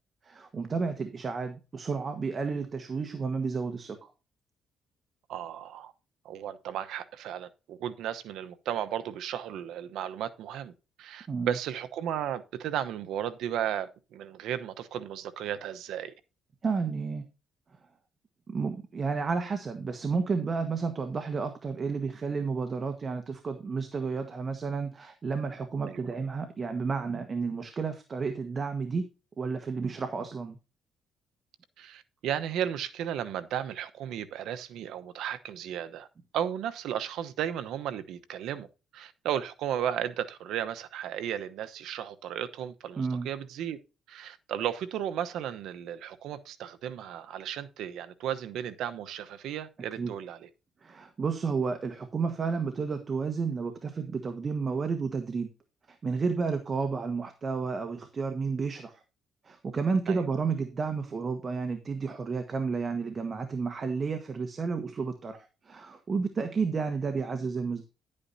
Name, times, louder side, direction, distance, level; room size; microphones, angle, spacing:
voice 1, 0.2-4.1 11.3-11.5 16.6-17.2 18.5-29.1 29.4-30.6 43.0-43.3 50.0-50.1 50.8-55.5 55.9-59.0 59.4-67.8, right 5 dB, 40° right, 1.4 m, -31 dB
voice 2, 5.3-5.9 6.2-10.7 11.0-16.1 25.9-26.1 31.8-36.1 36.3-38.7 38.9-43.8 44.1-50.5 60.1-60.2, right 10 dB, 80° right, 0.9 m, -34 dB
11.0 x 8.7 x 2.7 m
cardioid pair, 85°, 0 cm